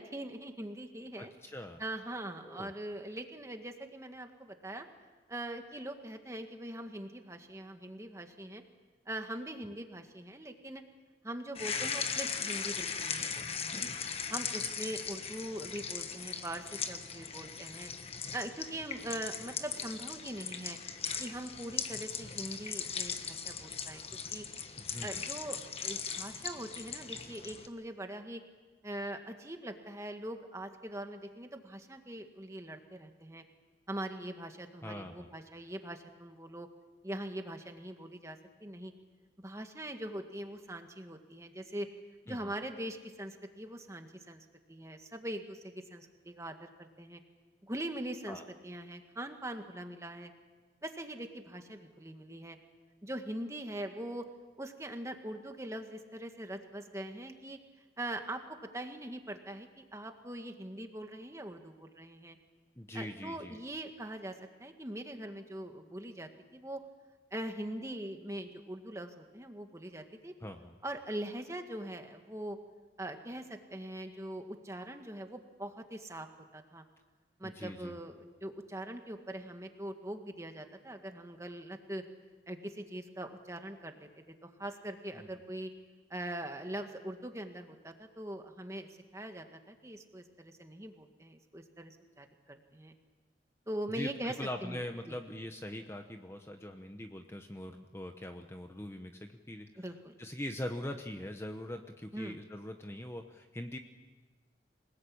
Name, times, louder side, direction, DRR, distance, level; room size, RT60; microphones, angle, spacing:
voice 1, 0.0-1.3 1.8-4.9 5.3-8.6 9.1-10.8 11.2-13.8 14.3-17.9 18.3-20.8 21.2-24.0 24.3-24.5 25.0-28.4 28.8-33.4 33.9-36.7 37.0-38.9 39.4-41.9 42.3-47.2 47.6-50.3 50.8-52.6 53.0-54.3 54.6-57.6 58.0-58.4 58.7-62.4 62.9-64.3 64.6-66.8 67.3-70.3 70.8-72.6 73.0-76.3 76.5-76.8 77.4-82.0 82.5-84.1 84.4-85.7 86.1-92.9 93.7-94.4 94.6-94.8 95.1-95.2 99.8-100.1 102.1-102.4, right 1 dB, 15° right, 5 dB, 1.8 m, -42 dB
voice 2, 1.2-1.8 2.4-2.7 24.9-25.2 34.8-35.3 42.3-42.5 48.3-48.5 62.8-63.6 70.4-70.7 77.4-78.0 85.1-85.3 93.9-99.9 100.2-103.8, left 1 dB, 15° left, 5 dB, 1.0 m, -42 dB
sound 1, 11.5-27.7, left 6 dB, 35° left, 1.4 m, -39 dB
27.5 x 19.0 x 8.7 m, 1.4 s
head